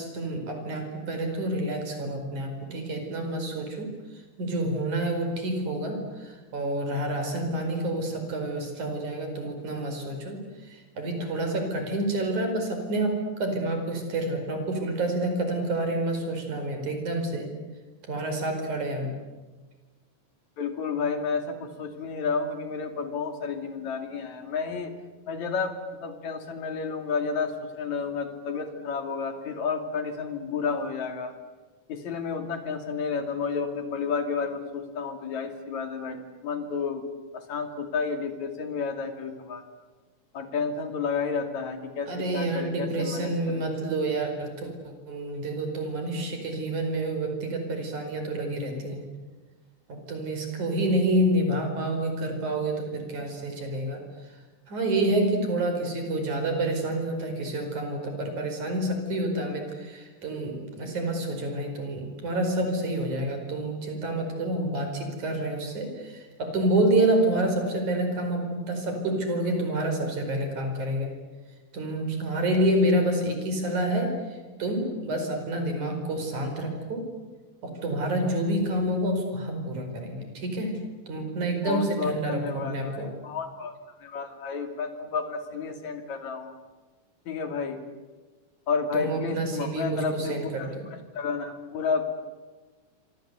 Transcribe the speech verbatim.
तुम अपने आप को पहले तो रिलैक्स करो अपने आप को, ठीक है। इतना मत सोचो, जो होना है वो ठीक होगा और रहा राशन पानी का वो सब का व्यवस्था हो जाएगा, तुम उतना मत सोचो। अभी थोड़ा सा कठिन चल रहा है, बस अपने आप का दिमाग को स्थिर रखना, कुछ उल्टा सीधा कदम के बारे में मत सोचना। मैं तो एकदम से तुम्हारा साथ खड़े हैं। बिल्कुल भाई, मैं ऐसा कुछ सोच भी नहीं रहा हूँ क्योंकि मेरे ऊपर बहुत सारी जिम्मेदारियां हैं। मैं ही मैं ज़्यादा मतलब टेंशन में ले लूँगा, ज़्यादा सोचने लगूंगा तो तबीयत खराब होगा, फिर और कंडीशन बुरा हो जाएगा। इसीलिए मैं उतना टेंशन नहीं रहता। मैं जब अपने परिवार के बारे में सोचता हूँ तो जाहिर सी बात है भाई, मन तो अशांत होता ही है, डिप्रेशन भी आता है कभी कभार, और टेंशन तो लगा ही रहता है कि कैसे अरे क्या यार करें, कैसे डिप्रेशन मैनेज में करें। मत लो यार। तुम तुम देखो, तुम मनुष्य के जीवन में व्यक्तिगत परेशानियां तो लगी रहती हैं। अब तुम इसको ही नहीं निभा पाओगे, कर पाओगे तो फिर क्या से चलेगा। हाँ ये है कि थोड़ा किसी को ज़्यादा परेशानी होता है, किसी को कम होता है, पर परेशानी सबको ही होता है। मैं तुम ऐसे मत सोचो भाई, तुम तुम्हारा सब सही हो जाएगा, तुम चिंता मत करो। हम बातचीत कर रहे हैं उससे। अब तुम बोल दिया ना, तुम्हारा सबसे पहले काम, अपना सब कुछ छोड़ के तुम्हारा सबसे पहले काम करेंगे। तुम्हारे लिए मेरा बस एक ही सलाह है, तुम बस अपना दिमाग को शांत रखो और तुम्हारा जो भी काम होगा उसको हम पूरा करेंगे, ठीक है। तुम अपना एकदम बहुत से बहुत ठंडा रखो धन्यवाद अपने आप भाई, को। बहुत बहुत धन्यवाद भाई। मैं तुमको अपना सीवी सेंड कर रहा हूँ, ठीक है भाई। और भाई तुम प्लीज अपना तुम सीवी अपने मुझको तरफ से सेंड पूरा कर दो। रिक्वेस्ट लगाना, पूरा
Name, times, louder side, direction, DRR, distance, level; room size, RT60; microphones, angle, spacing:
voice 1, 0.0-17.5 18.1-19.1 42.1-49.1 49.9-54.0 54.7-71.1 71.7-77.1 77.6-80.8 81.1-83.1 88.9-90.9, right 1 dB, 65° right, 5 dB, 6.3 m, -28 dB
voice 2, 20.6-24.9 25.3-31.3 31.9-37.0 37.3-39.6 40.3-43.6 81.6-83.7 84.0-86.5 87.3-87.8 88.7-92.2, left 5 dB, 60° left, 6 dB, 3.9 m, -31 dB
27.0 x 25.5 x 8.2 m, 1.3 s
omnidirectional pair, 3.7 m